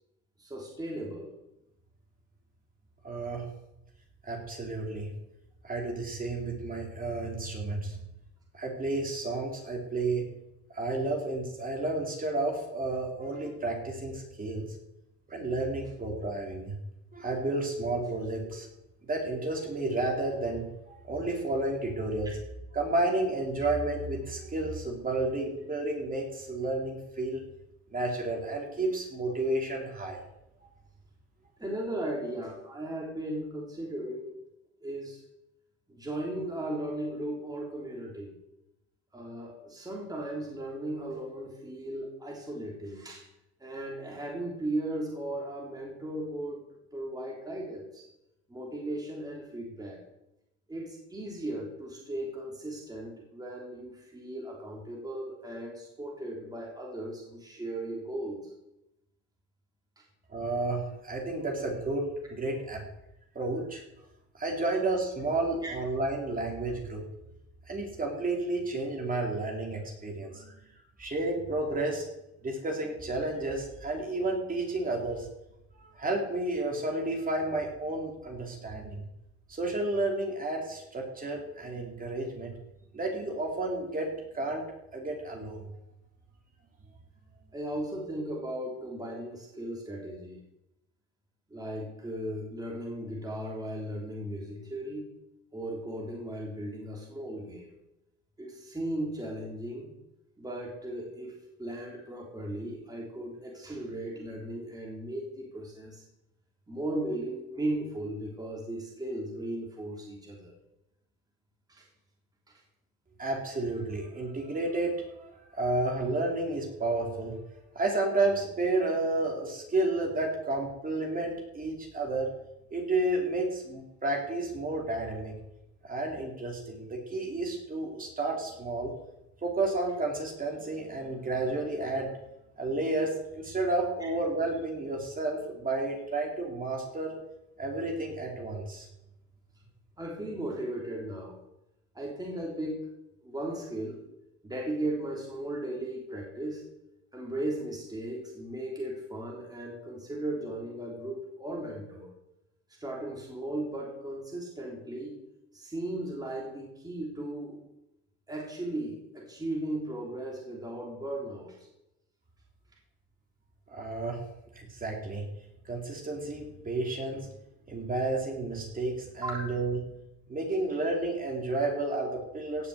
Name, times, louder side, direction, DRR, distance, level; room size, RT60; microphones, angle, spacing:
voice 1, 0.4-1.3 31.6-34.3 34.8-35.2 35.9-38.3 39.1-43.3 43.6-46.6 46.9-48.1 48.5-50.0 50.7-58.5 60.0-60.1 65.6-65.7 87.5-90.4 91.5-95.1 95.5-97.7 98.4-99.9 100.4-106.0 106.7-110.6 111.7-111.9 112.5-112.6 140.0-141.4 141.9-142.8 143.2-144.0 144.4-146.6 147.1-152.1 152.7-155.2 155.5-157.6 158.3-161.7 169.2-169.5, right 1 dB, 15° right, -2 dB, 3.6 m, -36 dB
voice 2, 3.0-3.4 4.2-5.1 5.6-8.0 8.5-10.3 10.7-14.7 15.3-16.7 17.1-18.7 19.1-22.3 22.7-27.4 27.9-30.2 60.3-62.8 63.3-63.8 64.3-67.0 67.7-70.6 71.0-72.1 72.4-75.3 75.7-79.1 79.5-82.5 82.9-84.6 84.9-85.7 113.2-117.3 117.7-122.3 122.7-125.4 125.8-128.9 129.4-132.2 132.6-137.2 137.6-138.9 163.7-164.2 164.5-165.2 165.7-167.3 167.7-169.8 170.3-172.7, right 2 dB, 30° right, 0 dB, 3.9 m, -31 dB
17.5 x 7.0 x 8.1 m, 0.88 s
cardioid pair, 125°, 30 cm